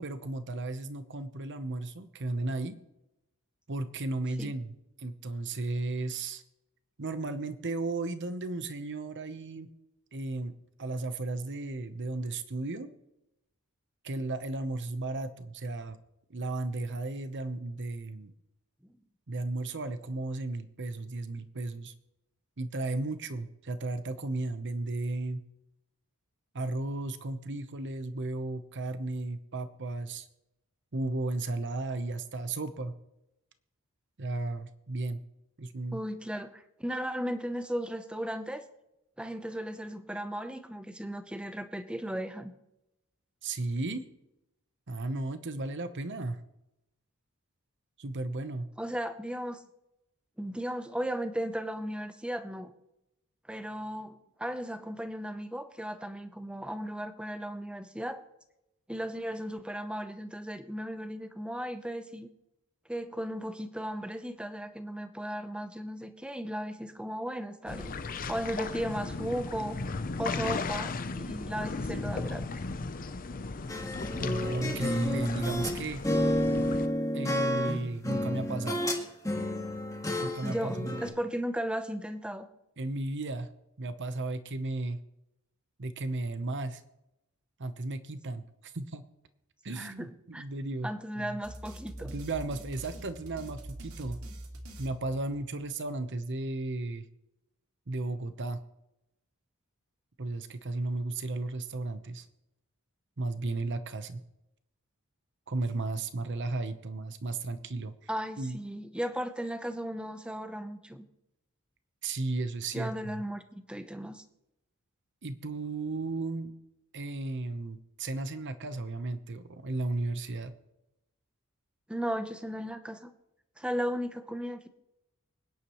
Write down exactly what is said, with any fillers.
pero como tal a veces no compro el almuerzo que venden ahí porque no me Sí. lleno. Entonces, normalmente voy donde un señor ahí eh, a las afueras de, de donde estudio, que el, el almuerzo es barato, o sea, la bandeja de, de, alm- de- de almuerzo vale como doce mil pesos, diez mil pesos, y trae mucho, o sea, trae harta comida, vende arroz con frijoles, huevo, carne, papas, jugo, ensalada y hasta sopa. O sea, bien. Es un- Uy, claro. Normalmente en esos restaurantes la gente suele ser súper amable y como que si uno quiere repetir lo dejan. Sí. Ah, no, entonces vale la pena. Súper bueno. O sea, digamos, digamos, obviamente dentro de la universidad no, pero a veces acompaña un amigo que va también como a un lugar fuera de la universidad y los señores son súper amables, entonces él- mi amigo le dice como, ay, Bessie, que con un poquito de hambrecita, ¿será que no me puede dar más yo no sé qué? Y la Bessie es como, bueno, está bien. O a veces le pide más jugo o sopa y la Bessie se lo da gratis. Increíble. Digamos que eh, nunca me ha pasado. Nunca me ha Yo, es pasado porque nunca lo has intentado. en mi vida. Me ha pasado de que me, de que me den más. Antes me quitan. En serio. Antes me dan más poquito. Antes me dan más, exacto, antes me dan más poquito. Me ha pasado en muchos restaurantes de, de Bogotá. Por eso es que casi no me gusta ir a los restaurantes. Más bien en la casa. Comer más, más relajadito, más, más tranquilo. Ay, Y sí. Y aparte en la casa uno se ahorra mucho, sí, eso es llevando cierto. el almuercito y demás. ¿Y tú em, cenas en la casa, obviamente, o en la universidad? No, yo ceno en la casa. O sea, la única comida que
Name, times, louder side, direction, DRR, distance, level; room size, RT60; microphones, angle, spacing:
voice 1, 0.0-2.8 3.7-6.4 7.0-9.7 10.1-10.5 10.8-12.9 14.0-16.0 16.3-18.3 19.3-21.9 22.6-25.4 26.5-30.3 30.9-32.9 34.2-35.2 35.6-36.0 43.4-44.0 44.9-46.4 48.0-48.7 74.2-76.0 77.1-78.8 80.2-81.0 82.8-83.5 83.8-85.0 85.8-86.8 87.6-89.0 89.6-90.9 91.2-91.4 92.0-94.2 94.8-97.0 97.9-98.6 100.2-102.3 103.2-104.2 105.5-107.9 108.4-108.6 112.0-113.2 115.2-116.5 116.9-120.5, right 2 dB, 55° right, 10 dB, 0.9 m, -34 dB
voice 2, 35.9-38.6 39.2-42.5 48.8-49.7 50.4-52.7 53.5-58.2 58.9-62.3 62.9-69.8 70.2-72.5 80.4-82.5 89.8-90.4 90.8-92.1 108.1-111.0 112.7-114.2 121.9-123.1 123.6-124.7, equal, 5° right, 9 dB, 0.7 m, -36 dB
sound 1, 67.7-76.9, left 3 dB, 40° left, 0.7 m, -36 dB
sound 2, 73.7-75.8 76.0-79.0 79.2-81.1, left 1 dB, 15° left, 1.7 m, -30 dB
sound 3, 91.4-95.7, right 1 dB, 75° right, 2.0 m, -44 dB
24.5 x 10.0 x 3.1 m, 0.90 s
head